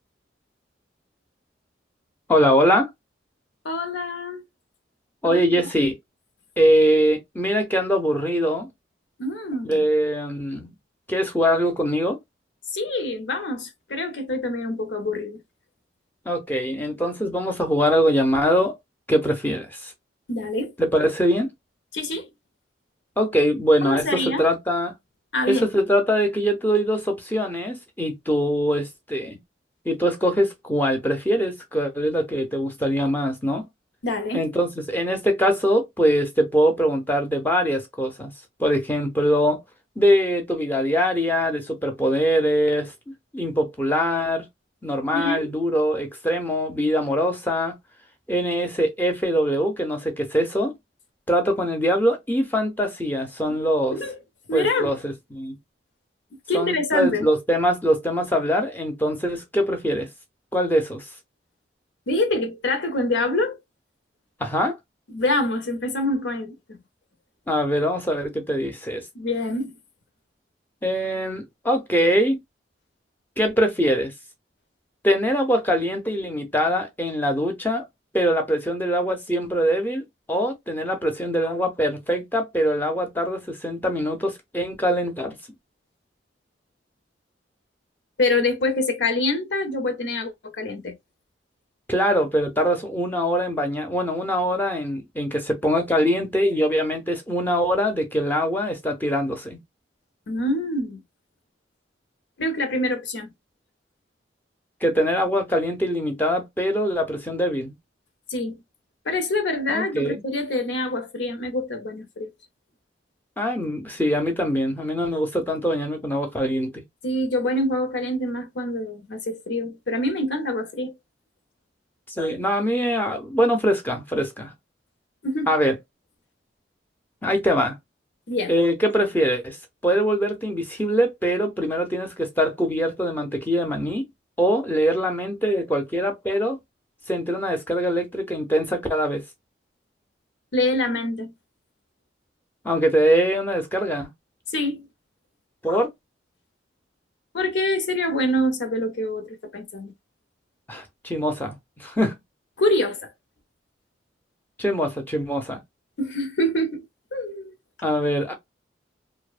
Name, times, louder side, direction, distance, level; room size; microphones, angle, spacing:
voice 1, 2.3-2.9 5.2-5.9 6.6-8.7 9.6-10.7 11.1-12.2 16.3-18.7 19.1-19.9 20.8-21.5 23.2-24.9 25.5-29.4 29.9-33.6 34.3-38.3 38.6-39.6 40.0-42.9 43.3-44.5 44.8-47.7 48.3-50.7 51.3-54.0 54.5-55.6 56.5-60.1 60.5-61.0 64.4-64.7 67.5-69.0 70.8-72.4 73.4-74.1 75.0-77.8 78.1-85.4 91.9-99.6 104.8-107.7 109.7-110.2 113.4-116.8 122.2-124.5 125.5-125.7 127.2-127.7 128.5-129.6 129.8-134.1 134.4-136.6 137.1-139.2 142.6-144.1 145.6-145.9 150.7-152.2 154.6-155.6 157.8-158.3, equal, 10° left, 0.6 m, -23 dB
voice 2, 3.6-4.4 5.2-5.6 9.2-9.9 12.7-15.4 20.3-20.7 21.9-22.3 23.8-24.5 25.3-25.7 34.0-34.5 45.1-45.5 53.5-53.6 53.9-54.2 54.5-54.9 56.5-57.3 62.1-63.6 65.1-66.5 69.1-69.7 88.2-91.0 100.3-101.0 102.4-103.3 108.3-108.6 109.1-112.3 117.0-121.0 125.2-125.6 128.3-128.5 140.5-141.3 144.5-144.9 147.3-149.9 152.6-153.1 156.0-156.8 157.1-157.5, left 1 dB, 75° left, 0.7 m, -25 dB
2.6 x 2.1 x 2.4 m
head